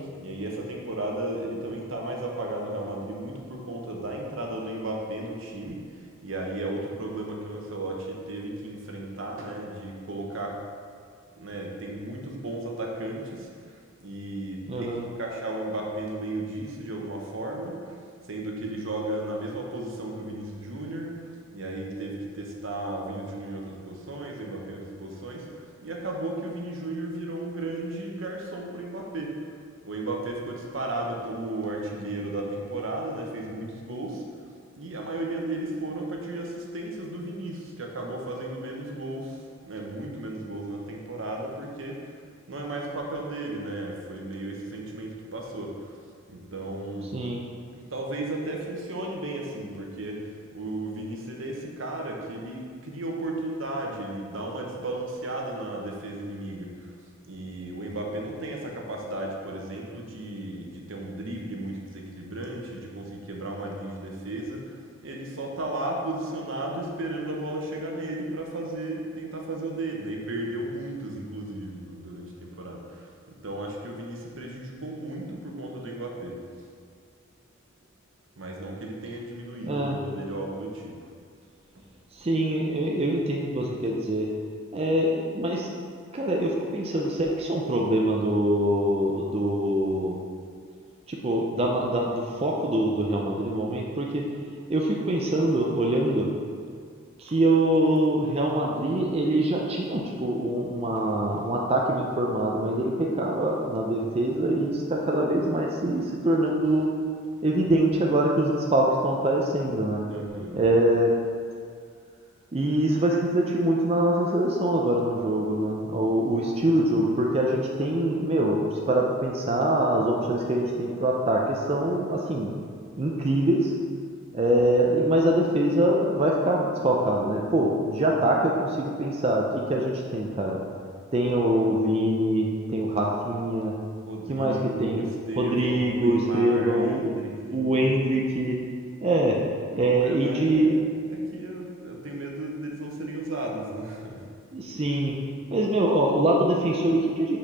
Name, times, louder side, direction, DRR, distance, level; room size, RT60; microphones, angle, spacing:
voice 1, 0.2-10.6 11.4-18.0 18.3-29.3 29.8-34.2 34.8-42.2 42.5-46.0 46.3-47.1 47.7-57.0 57.2-76.4 78.4-81.0 81.7-81.9 87.0-87.1 110.1-110.6 134.1-137.6 139.7-140.8 141.1-144.2, right 2 dB, 70° right, 0 dB, 1.0 m, -34 dB
voice 2, 14.7-15.0 47.1-47.4 79.6-80.0 82.1-84.3 84.7-85.7 86.1-90.2 91.1-94.2 94.7-96.3 97.2-106.9 107.4-110.0 110.5-111.1 112.5-122.5 123.0-123.7 124.3-130.6 131.1-133.7 134.3-135.0 135.4-137.1 137.5-138.6 139.0-139.4 139.7-140.9 144.5-145.2 145.5-147.4, right 1 dB, 30° right, -1 dB, 0.5 m, -24 dB
5.2 x 4.4 x 5.4 m, 2.1 s
head